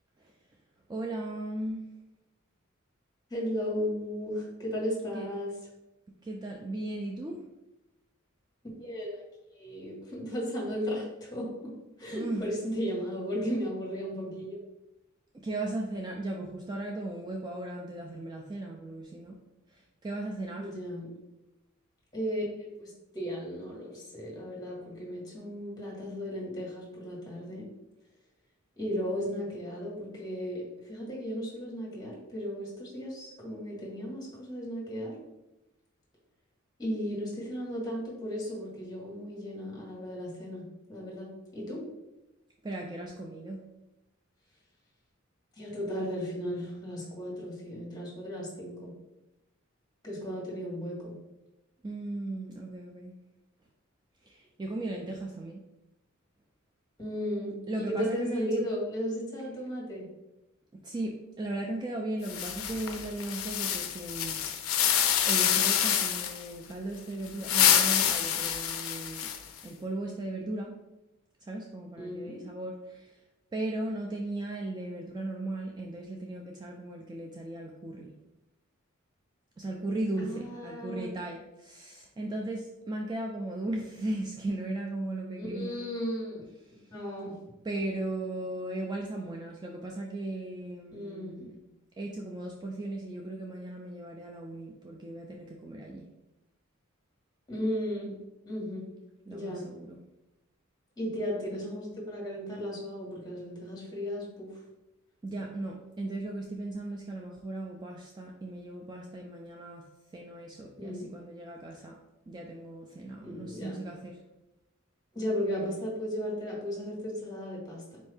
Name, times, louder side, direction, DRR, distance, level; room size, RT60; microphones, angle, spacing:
voice 1, 0.9-1.8 5.1-5.3 6.2-7.4 12.1-12.4 15.3-19.4 20.0-20.7 42.6-43.6 51.8-53.1 54.3-55.6 57.7-58.6 60.7-64.4 65.2-69.3 69.6-70.7 71.5-73.1 73.5-78.1 79.6-85.8 87.6-91.5 92.0-96.1 99.3-100.0 105.2-109.8 110.1-112.0 112.3-114.1, right 2 dB, 20° right, 0 dB, 0.3 m, -37 dB
voice 2, 3.3-5.5 8.8-9.2 9.5-11.7 12.0-14.6 20.6-21.1 22.1-27.7 28.8-35.2 36.8-41.8 45.6-48.9 50.0-51.1 57.0-60.1 72.0-72.4 80.2-81.2 85.4-86.4 86.9-87.4 90.9-91.4 97.5-98.2 98.4-98.8 99.3-99.7 101.0-104.6 110.8-111.1 113.2-113.7 115.1-118.0, equal, 20° left, -4 dB, 1.3 m, -35 dB
sound 1, 62.2-66.5 67.3-69.6, left 9 dB, 70° left, 0.4 m, -27 dB
4.1 x 2.7 x 3.4 m, 0.96 s
head